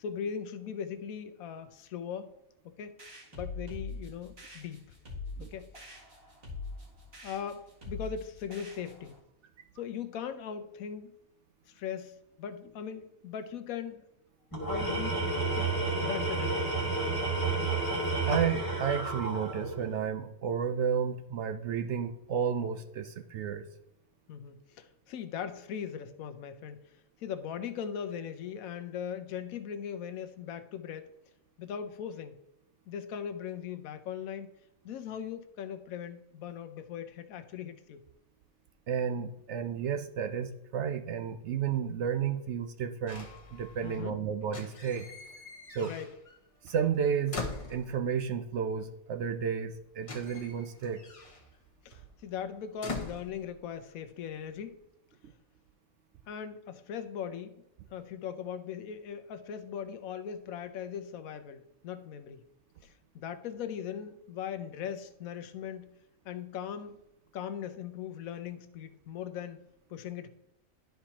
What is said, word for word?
So breathing should be basically uh, slower, okay, but very, you know, deep, okay, uh, because it signals safety. So you can't outthink stress, but I mean, but you can outbreathe it. Okay, that's the difference. I, I actually notice when I'm overwhelmed, my breathing almost disappears. Mhm. See, that's freeze response, my friend. See, the body conserves energy and uh, gently bringing awareness back to breath without forcing. This kind of brings you back online. This is how you kind of prevent burnout before it hit, actually hits you. And and yes, that is right. And even learning feels different depending on my Mm-hmm. body state. So Right. some days information flows, other days it doesn't even stick. See, that's because learning requires safety and energy. And a stressed body, uh, if you talk about bas- a a stressed body, always prioritizes survival, not memory. That is the reason why rest, nourishment, and calm calmness improve learning speed more than pushing it.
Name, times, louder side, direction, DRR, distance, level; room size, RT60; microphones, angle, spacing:
voice 1, 0.0-2.3 2.6-3.0 3.3-4.8 5.4-6.0 7.2-9.2 9.8-11.1 11.7-14.0 14.7-15.7 16.0-16.8 24.3-26.8 27.2-31.1 31.6-32.4 32.9-34.5 34.8-38.0 43.8-44.2 45.8-46.1 51.8-54.8 56.3-57.6 57.9-62.4 62.8-65.9 66.2-67.0 67.3-69.6 69.9-70.3, left 8 dB, 80° left, 9 dB, 1.1 m, -39 dB
sound 1, 3.0-9.2, left 3 dB, 45° right, 2.2 m, -43 dB
Tools, 14.5-19.9, right 3 dB, 15° left, 1.4 m, -31 dB
voice 2, 18.3-23.6 38.9-45.1 45.7-45.9 46.6-47.4 47.7-51.0, right 7 dB, 65° right, 7 dB, 0.8 m, -32 dB
creaking wooden door moving very slowly weird noise foley, 43.1-44.1 44.4-46.4 46.7-48.3 49.3-49.4 49.5-54.0 54.3-54.8, left 3 dB, 30° left, 0.7 m, -43 dB
11.5 x 4.5 x 2.9 m, 0.85 s
omnidirectional pair, 1.4 m